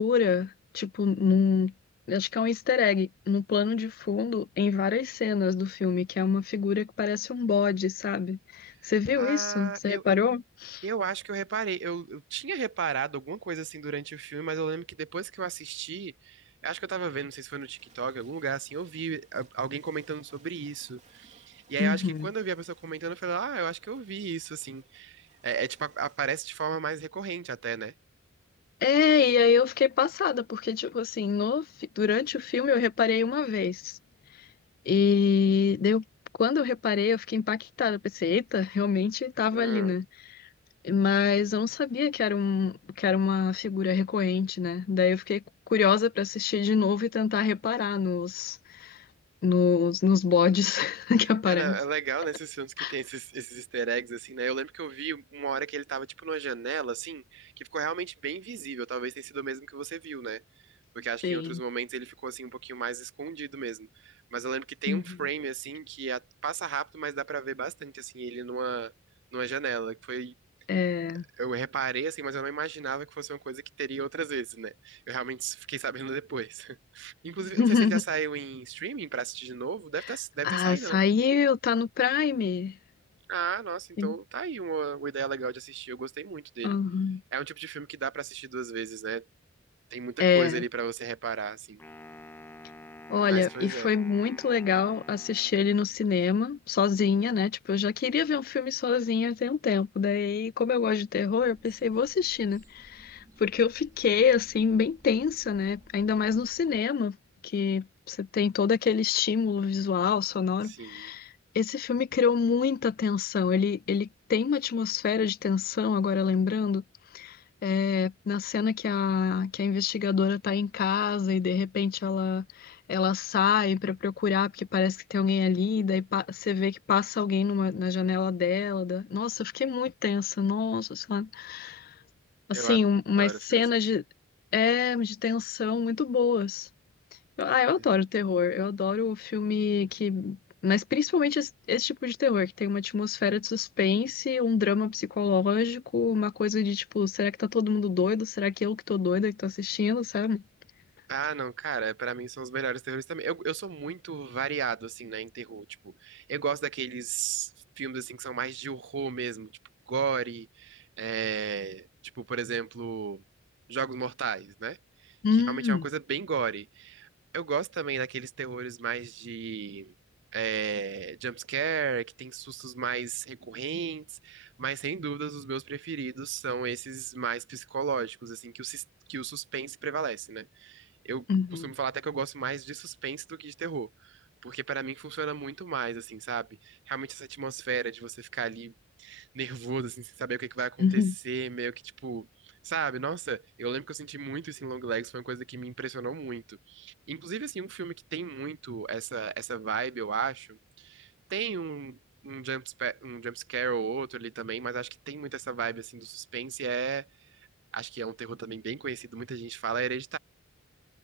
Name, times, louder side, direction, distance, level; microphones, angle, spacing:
voice 1, 0.0-1.7 2.1-10.8 21.8-22.3 28.8-34.0 34.9-36.0 36.4-40.0 40.8-45.4 45.7-49.0 49.4-51.8 52.8-52.9 61.2-61.6 64.9-65.2 70.7-71.2 77.6-78.0 80.4-82.8 84.0-84.1 86.6-87.2 90.2-90.6 93.1-107.2 107.5-111.3 111.6-116.8 117.1-117.4 117.6-131.9 132.5-134.0 134.5-136.7 137.4-150.4 165.2-165.9 181.3-181.7 190.8-191.1, left 6 dB, 50° left, 0.3 m, -26 dB
voice 2, 9.1-10.1 10.8-27.9 39.5-40.0 51.5-60.4 60.9-68.9 69.3-70.3 71.4-81.0 83.3-86.8 87.3-89.2 89.9-91.8 93.3-93.9 110.6-111.1 132.5-132.8 133.2-133.6 151.1-157.5 157.8-159.5 159.9-161.9 162.2-163.2 163.7-164.8 165.0-165.1 165.4-167.1 167.3-169.9 170.3-178.8 179.1-181.3 181.5-184.1 184.4-188.7 189.0-192.3 192.6-202.0 202.2-207.1 207.7-210.2, right 6 dB, 65° right, 0.6 m, -34 dB
Waves surf / Splash splatter, 17.3-26.6, right 4 dB, 35° right, 3.0 m, -62 dB
Wind instrument woodwind instrument, 91.8-96.0, left 1 dB, 10° left, 1.6 m, -48 dB
sound 1, 101.4-106.8, equal, 20° right, 3.6 m, -57 dB
head